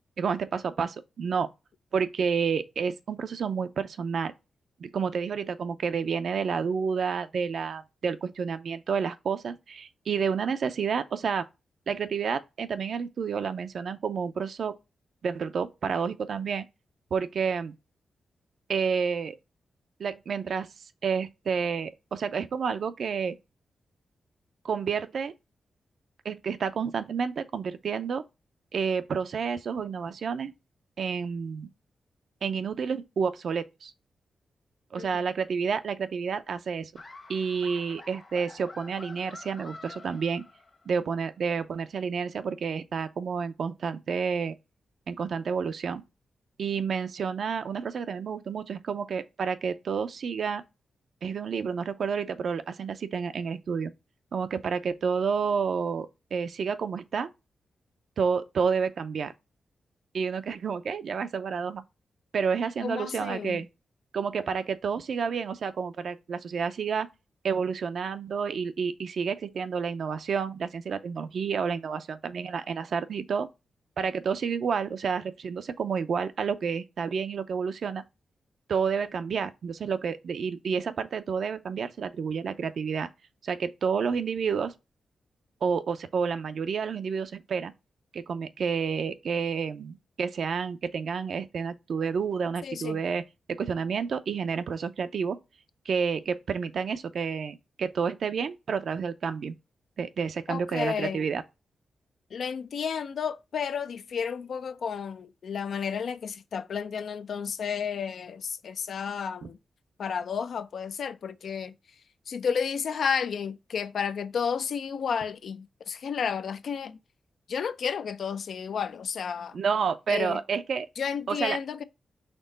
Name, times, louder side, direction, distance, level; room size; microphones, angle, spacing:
voice 1, 0.2-1.5 1.9-4.3 4.8-11.5 11.9-14.8 15.2-16.7 17.1-17.8 18.7-19.4 20.0-20.7 21.0-23.4 24.6-25.3 26.2-28.2 28.7-30.5 31.0-31.7 32.4-33.9 34.9-37.0 37.3-40.4 40.9-44.6 45.1-46.0 46.6-50.6 51.2-53.9 54.3-57.3 58.2-59.3 60.1-61.8 62.3-63.7 64.1-67.1 67.4-73.5 74.0-78.0 78.7-83.1 83.4-84.7 85.6-87.7 88.1-93.2 93.5-95.4 95.9-99.6 100.0-101.4 109.4-109.5 119.5-120.9 121.3-121.6, right 6 dB, 70° right, 0.5 m, -30 dB
Laughter, 36.9-41.0, left 3 dB, 50° left, 1.2 m, -48 dB
voice 2, 62.8-63.6 92.6-93.0 100.5-101.3 102.3-109.6 110.0-111.7 112.3-117.0 117.5-119.6 120.1-120.4 121.0-121.8, left 6 dB, 75° left, 0.4 m, -32 dB
4.4 x 2.9 x 3.9 m
cardioid pair, 65°, 0 cm